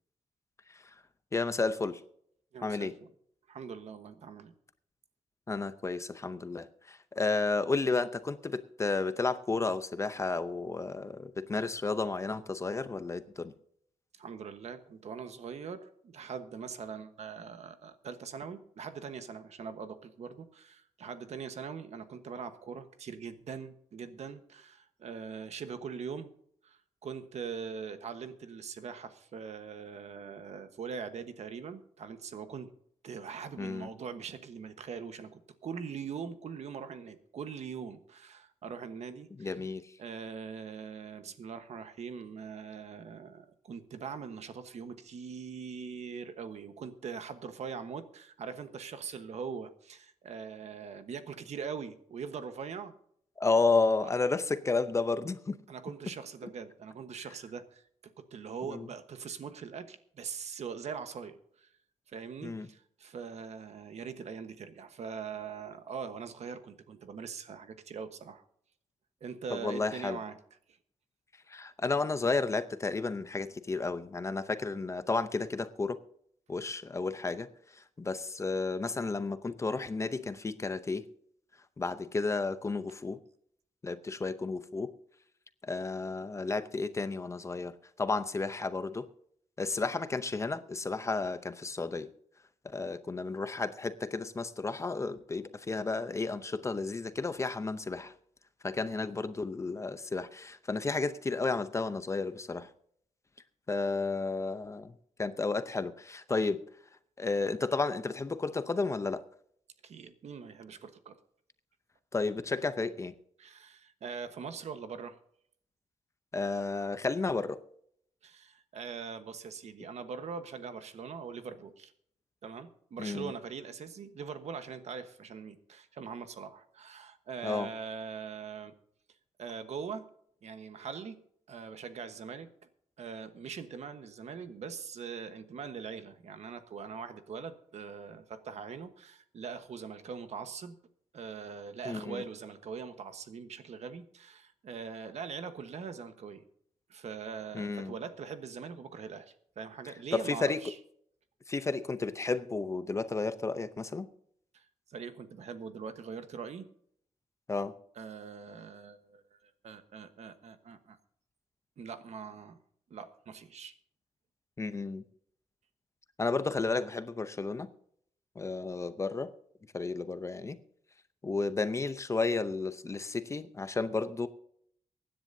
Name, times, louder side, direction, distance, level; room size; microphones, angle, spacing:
voice 1, 1.3-2.0 2.6-2.9 5.5-13.5 33.6-33.9 39.4-39.9 53.4-55.6 58.6-58.9 62.4-62.7 69.5-70.2 71.5-76.0 76.5-81.1 81.8-83.2 83.8-84.9 85.6-89.1 89.6-92.1 92.6-98.1 98.6-102.7 103.7-104.9 105.2-106.6 107.2-109.2 112.1-113.1 116.3-117.6 123.0-123.3 127.4-127.7 141.9-142.2 147.5-147.9 150.1-150.6 151.5-154.1 157.5-157.7 164.6-165.0 166.2-167.7 168.4-169.3 169.7-170.6 171.2-174.3, left 3 dB, 25° left, 0.6 m, -32 dB
voice 2, 2.5-3.1 3.5-4.5 14.2-26.3 26.6-32.7 33.0-39.5 40.0-52.9 54.0-54.1 55.7-57.8 58.2-61.7 62.1-68.4 69.2-70.4 109.8-111.2 113.4-115.2 118.2-121.9 122.4-128.7 129.4-130.1 130.4-131.2 131.5-132.5 133.0-140.8 141.1-146.4 146.9-150.8 154.5-156.7 158.0-161.0 161.8-162.6 162.9-163.7, right 6 dB, 65° right, 1.2 m, -42 dB
23.5 x 10.5 x 2.7 m
wide cardioid pair, 180°, 12 cm